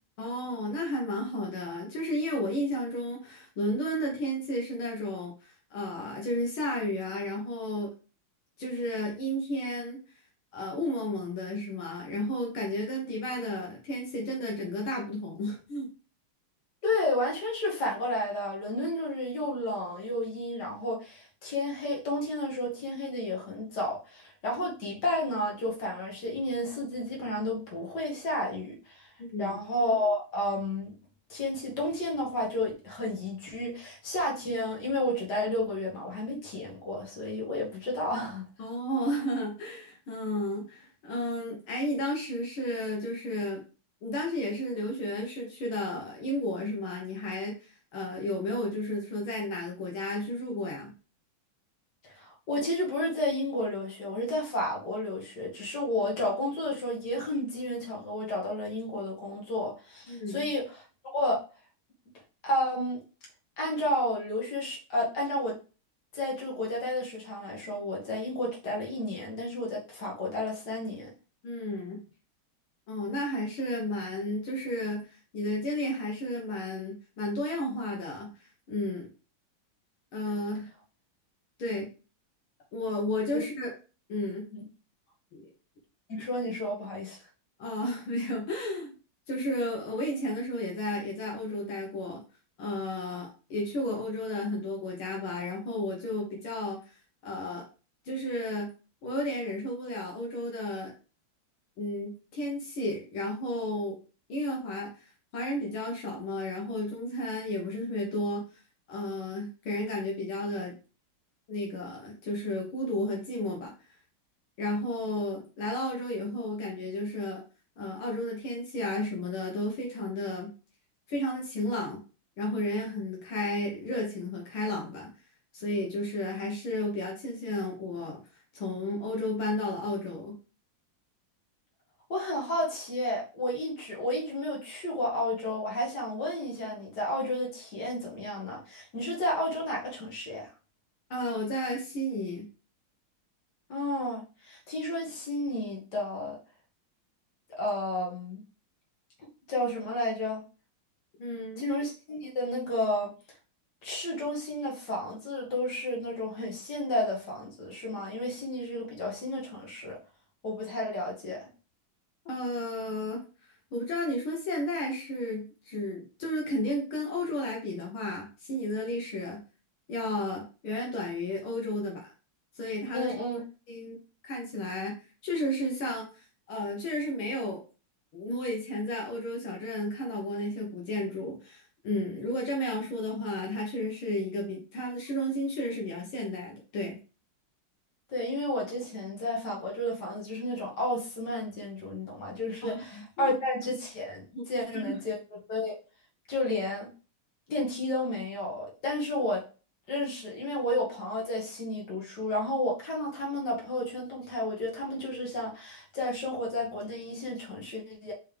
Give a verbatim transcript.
哦，那还蛮好的。就是因为我印象中，伦敦的天气是那种，呃，就是下雨啊，然后就是阴天，呃，雾蒙蒙的，是吗？然后感觉跟迪拜的天气真的整个大不同。对，完全是反过来的。伦敦就是又冷又阴，然后天黑，冬天的时候天黑的也很早。然后迪拜呢，就反而是一年四季基本上都不会下雨，然嗯，后嗯，天气冬天的话就很宜居，夏天因为我只待了六个月嘛，我还没体验过，所以我也不知道。哦，嗯嗯，哎，你当时是就是你当时也是留学是去的英国是吗？你还呃有没有就是说在哪个国家居住过呀？我其实不是在英国留学，我是在法国留学。只是我找工作的时候也很机缘巧合，我找到了英国的工作。所嗯以，如果嗯按照留学时呃按照我在这个国家待的时长来说，我在英国只待了一年，但是我在法国待了三年。嗯。哦，那还是蛮，就是你的经历还是蛮蛮多样化的。嗯，呃，对，我我就我是，嗯，你说你说，不好意思。哦，没有，就是我以前的时候也在也在欧洲待过，呃，也去过欧洲的很多国家吧，然后我就比较，呃，就是我有点忍受不了欧洲的，嗯，天气，然后因为华华人比较少嘛，然后中餐也不是特别多，呃，给人感觉比较的那个就是孤独和寂寞吧。然后来了澳洲以后，我感觉就是呃，澳洲的天气啊什么的都非常的非常的晴朗，然后人也很开热情和开朗吧，所以就是还是我比较庆幸我从欧洲搬到了澳洲。我很好奇，我一直我一直没有去过澳洲，我还想问一下你在澳洲的体验怎么样呢？你是在澳洲哪个城市呀？啊，我在悉尼。哦，听说悉尼的，呃，叫什么来着？听嗯。说悉尼的那个市中心的房子都是那种很现代的房子，是吗？因为悉尼是一个比较新的城市，我不太了解。呃，我不知道你说现代是指，就是肯定跟欧洲来比的话，悉尼的历史要远远短于欧洲的吧，所以它的市中嗯嗯。心看起来确实是像，呃，确实是没有我以前在欧洲小镇看到过那些古建筑。嗯，如果这么样说的话，它确实是一个比它的市中心确实是比较现代的，对。对，因为我之前在法国住的房子就是那种奥斯曼建筑，你懂吗？就是二战之前建的建筑，所以就连电梯都没有。但是我认识，因为我有朋友在悉尼读书，然后我看到他们的朋友圈动态，我觉得他们就是像在生活在国内一线城市一样。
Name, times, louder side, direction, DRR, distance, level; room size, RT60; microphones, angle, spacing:
voice 1, 0.2-7.9 8.6-10.0 10.5-15.9 29.2-29.6 38.6-43.6 44.0-50.9 60.1-60.5 71.4-72.0 72.9-79.1 80.1-80.7 81.6-81.9 82.7-83.7 84.1-84.5 85.3-85.5 87.6-88.9 89.3-92.2 92.6-96.8 97.2-97.6 98.1-98.7 99.0-100.9 101.8-104.0 104.3-105.0 105.3-108.4 108.9-110.8 111.5-113.7 114.6-117.4 117.8-120.5 121.1-122.0 122.4-125.1 125.5-128.2 128.5-130.4 141.1-142.5 151.2-151.7 162.3-169.4 169.9-172.0 172.5-173.1 173.7-174.0 174.2-175.0 175.2-177.6 178.1-187.0 192.6-193.4 194.3-194.4 194.7-195.0, left 1 dB, 75° left, -1 dB, 2.2 m, -33 dB
voice 2, 16.8-29.1 29.4-30.9 31.3-38.4 52.0-61.4 62.4-63.0 63.6-65.6 66.1-71.1 83.3-83.4 84.5-84.6 86.1-87.2 132.1-140.5 143.7-146.4 147.6-148.4 149.5-150.4 151.6-153.1 153.8-160.0 160.4-161.4 172.9-173.4 188.1-195.2 195.5-195.8 196.3-196.9 197.5-199.5 199.9-208.1, left 1 dB, 50° left, -1 dB, 2.4 m, -31 dB
5.5 x 3.6 x 5.1 m, 0.34 s
omnidirectional pair, 2.3 m